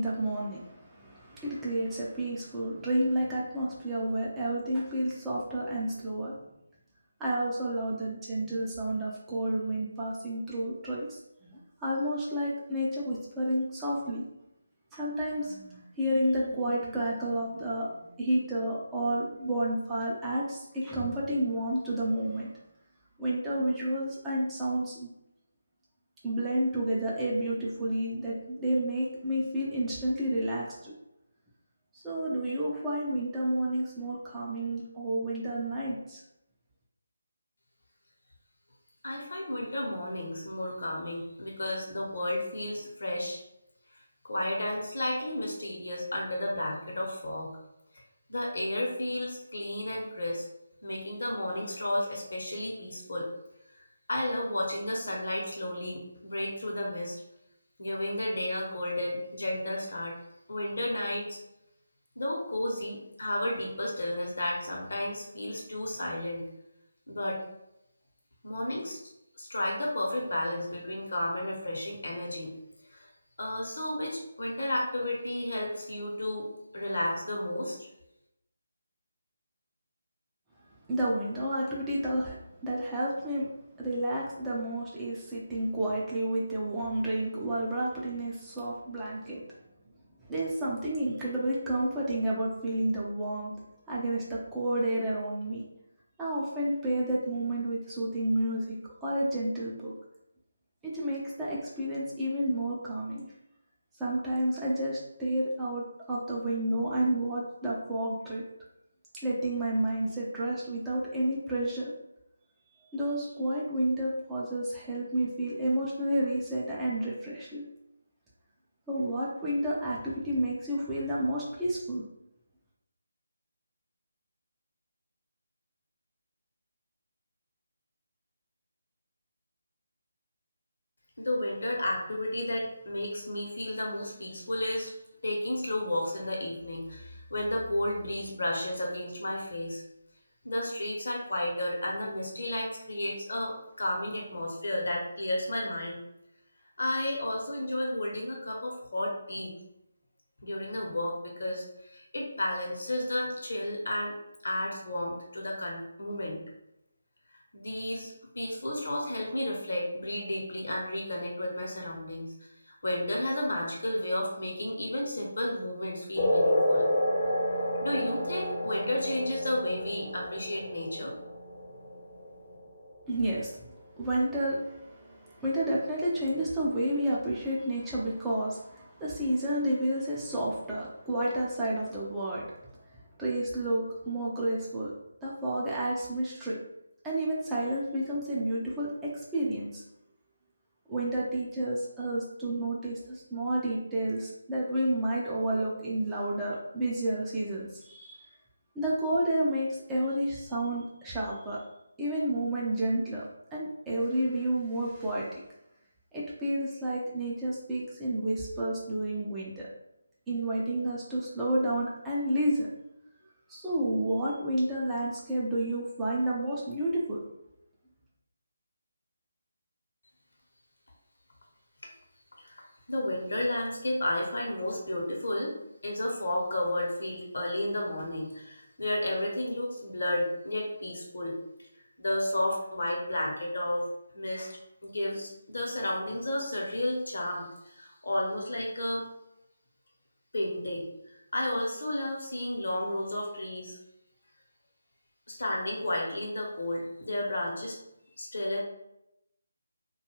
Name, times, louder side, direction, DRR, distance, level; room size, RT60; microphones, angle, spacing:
voice 1, 0.0-6.4 7.2-14.3 14.9-22.5 23.2-25.1 26.2-30.9 31.9-36.2 80.9-83.5 83.8-89.4 90.3-93.5 93.9-95.6 96.2-99.9 100.8-103.3 104.0-108.4 109.2-111.9 112.9-117.6 118.9-122.0 173.1-173.7 174.0-182.5 183.2-184.9 185.2-186.6 187.0-189.8 190.9-198.3 198.8-201.6 202.0-205.4 206.1-209.7 210.3-212.7 213.5-217.2, right 1 dB, 10° right, -7 dB, 0.5 m, -30 dB
voice 2, 39.0-43.4 44.2-47.5 48.3-50.4 50.8-53.3 53.8-57.2 57.8-60.1 60.5-61.4 62.2-66.5 67.1-67.4 68.4-69.0 69.4-72.5 72.9-73.1 73.4-76.5 76.7-77.9 131.2-134.9 135.2-139.8 140.4-146.0 146.8-149.5 150.4-154.2 154.4-156.4 157.5-162.3 162.8-166.9 167.8-171.1 222.4-222.6 222.9-225.5 225.8-231.4 232.0-233.9 234.1-239.1 240.3-243.8 245.3-247.8 248.2-248.6, left 1 dB, 65° left, -1 dB, 0.9 m, -32 dB
sound 1, 166.2-173.2, left 1 dB, 35° left, 0.6 m, -30 dB
2.6 x 2.3 x 2.9 m, 0.83 s
figure-of-eight pair, 155°, 0 cm